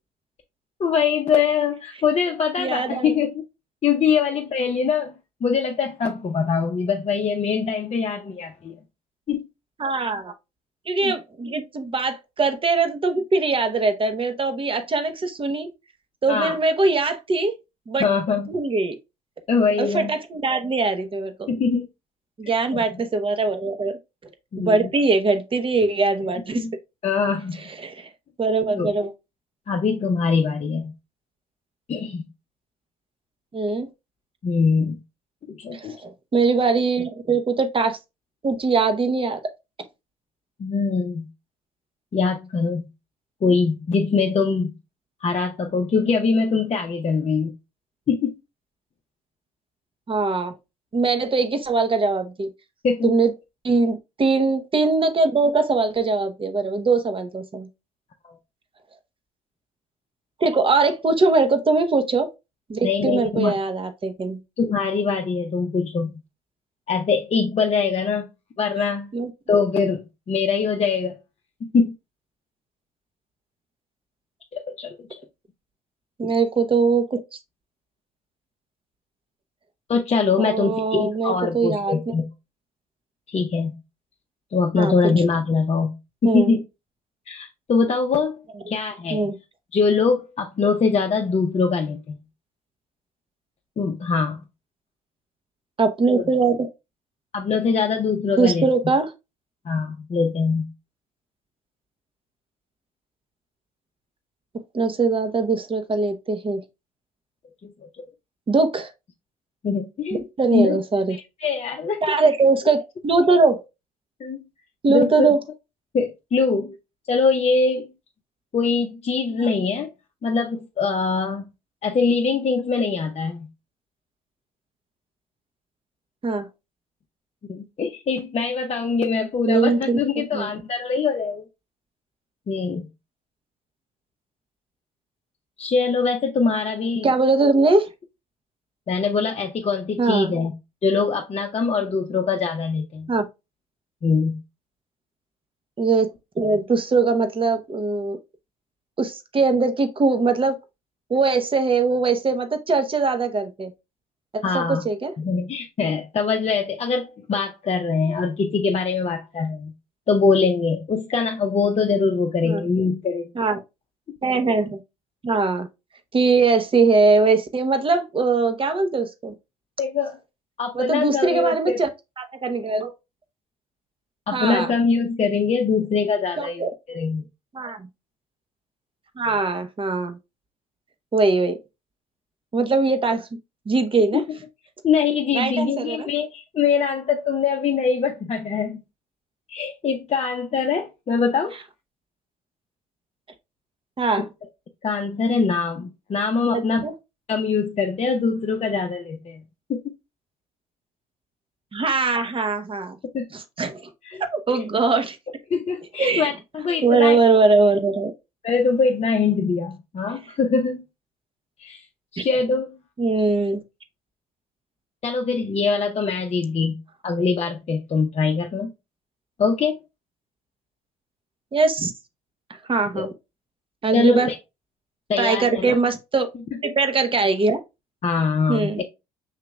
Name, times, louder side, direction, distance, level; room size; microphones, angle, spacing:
voice 1, 0.8-3.4 3.8-5.1 5.4-8.8 9.3-9.5 11.0-11.1 16.3-16.6 18.0-18.5 19.5-20.1 21.5-21.9 22.7-22.8 24.5-24.9 26.6-26.7 27.0-27.6 28.8-28.9 29.7-30.9 31.9-32.3 34.4-35.0 35.5-36.0 40.6-41.3 42.1-42.9 43.4-44.7 45.2-47.5 48.1-48.4 52.8-53.1 58.2-58.3 62.8-63.5 64.6-66.2 66.9-68.3 68.6-69.1 69.5-71.2 71.6-71.9 74.5-74.9 79.9-82.3 83.3-83.8 84.5-85.9 86.2-86.6 87.3-88.4 88.7-89.3 89.7-92.2 93.8-94.4 97.3-98.6 99.6-100.7 107.6-107.7 109.6-110.2 110.5-110.8 111.4-112.0 114.2-114.4 114.9-115.3 115.9-116.8 117.1-117.9 118.5-119.9 120.2-121.5 121.8-123.5 127.5-131.4 132.5-132.9 135.6-137.1 138.9-140.5 140.8-143.1 144.0-144.4 154.4-154.8 155.2-159.7 160.1-163.3 169.8-170.2 170.6-171.8 174.3-177.3 184.1-184.2 184.8-188.8 189.5-191.6 194.2-194.3 194.8-196.9 197.3-199.4 199.7-199.8 203.1-203.3 204.0-204.2 204.5-204.6 205.5-207.2 208.4-210.8 211.6-211.8 212.1-212.7 215.0-216.8 217.0-218.7 219.4-219.8 222.9-223.1 223.9-224.4 225.1-225.7 226.5-226.6 228.0-228.8, left 5 dB, 35° left, 0.7 m, -23 dB
voice 2, 2.6-3.1 9.8-10.3 10.9-15.7 16.2-17.6 17.9-18.1 18.5-19.0 19.8-21.5 22.4-24.0 24.6-26.6 27.8-28.1 28.4-29.1 33.5-33.9 35.7-38.0 38.4-39.4 50.1-50.5 50.9-52.5 53.0-53.3 53.6-57.7 60.4-62.3 62.7-64.4 69.1-69.3 76.2-77.4 80.4-82.0 84.8-84.9 86.2-86.5 89.1-89.4 95.8-96.7 98.4-99.1 104.7-106.6 108.5-108.9 110.4-111.2 112.0-113.6 114.8-115.4 126.2-126.5 129.5-130.0 130.3-130.5 137.0-137.9 140.0-140.3 143.1-143.2 145.8-148.2 149.0-150.6 151.1-153.7 154.5-155.1 162.4-162.6 163.3-163.6 164.2-164.8 165.2-165.7 166.1-169.3 170.7-171.9 172.2-172.9 174.3-174.7 176.4-176.7 177.5-177.9 179.2-180.2 181.1-181.6 182.5-183.3 183.7-184.2 185.3-186.1 194.0-194.3 196.5-196.9 201.7-203.0 203.3-203.8 204.3-205.2 206.0-206.3 206.8-208.1 212.2-212.3 213.0-213.6 221.5-221.9 222.7-223.1 223.8-224.3 225.2-226.3 226.6-227.6 228.5-228.8, right 3 dB, 30° right, 0.9 m, -21 dB
6.5 x 2.9 x 2.3 m
hypercardioid pair, 55°, 18 cm